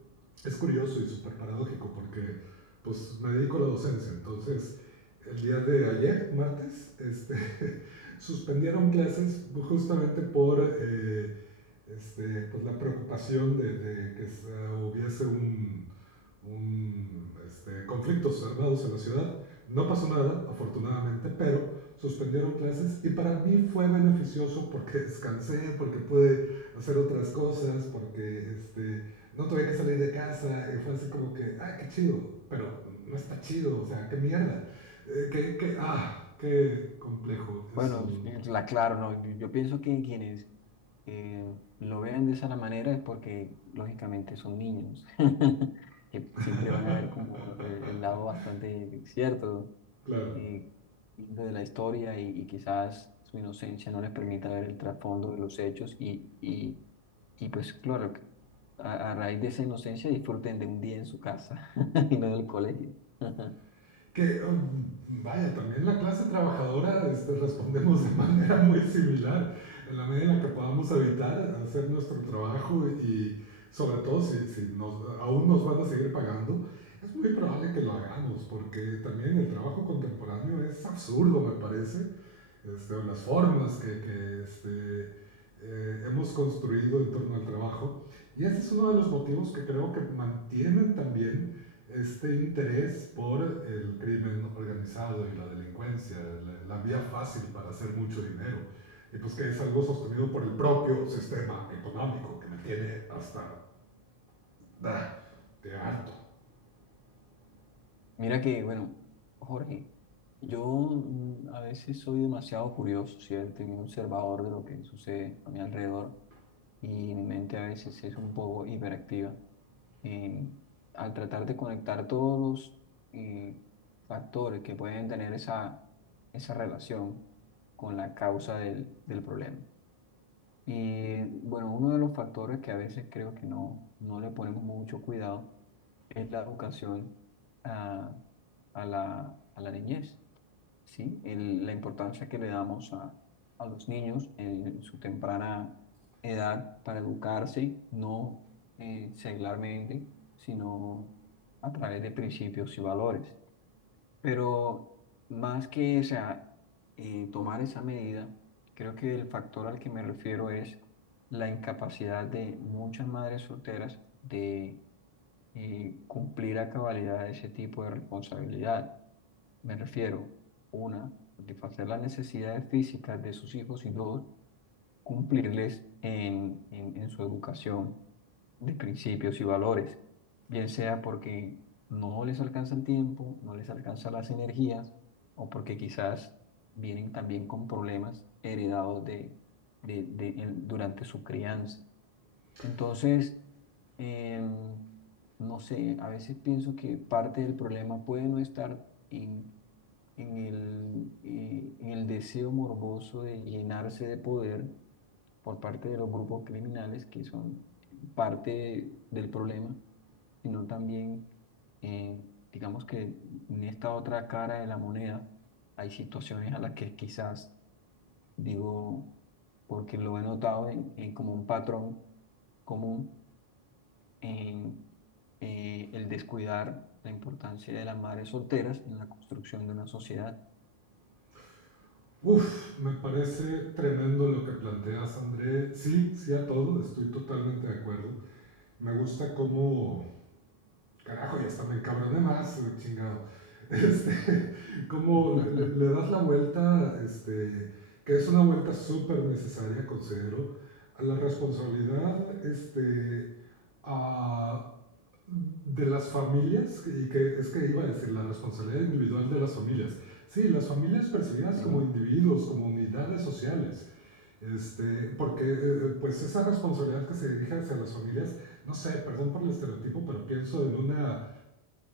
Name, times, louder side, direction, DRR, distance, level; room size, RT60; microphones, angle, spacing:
voice 1, 0.4-5.0 5.2-11.5 11.9-15.8 16.4-38.3 46.3-47.1 47.3-48.6 50.1-50.4 63.9-85.1 85.6-103.6 104.8-105.1 105.6-106.2 192.6-192.7 231.3-231.6 232.2-238.5 238.8-240.1 241.1-253.3 253.8-254.7 255.3-271.4, right 3 dB, 50° right, -1 dB, 1.8 m, -30 dB
voice 2, 37.8-40.4 41.1-45.9 46.1-49.7 50.3-50.6 51.2-53.0 53.3-56.8 57.4-58.2 58.8-63.0 63.2-63.6 108.2-108.9 109.4-109.8 110.4-116.1 116.8-119.4 120.0-120.6 120.9-122.7 123.1-123.6 124.1-125.7 126.3-127.2 127.8-129.6 130.7-135.5 136.2-137.1 137.6-138.2 138.7-140.1 141.0-143.1 143.6-145.7 146.2-148.4 148.8-150.0 150.5-151.1 151.6-153.3 154.2-154.8 155.3-156.4 157.0-158.3 158.8-160.7 161.3-164.0 164.3-164.8 165.5-168.9 169.6-170.3 170.7-171.1 171.4-174.2 175.1-178.0 178.6-179.9 180.5-181.6 181.9-184.9 185.4-186.3 186.8-189.3 189.8-191.8 192.6-193.3 194.0-194.8 195.4-198.8 199.1-199.5 200.2-204.7 205.4-207.6 207.9-209.8 210.4-211.3 211.8-212.3 212.5-215.3 215.8-217.5 218.4-219.1 219.7-222.0 222.7-223.1 224.2-224.8 225.4-230.4 245.2-245.9 261.6-261.9, left 7 dB, 80° left, 13 dB, 0.9 m, -34 dB
9.8 x 5.9 x 5.2 m, 0.84 s
omnidirectional pair, 1.1 m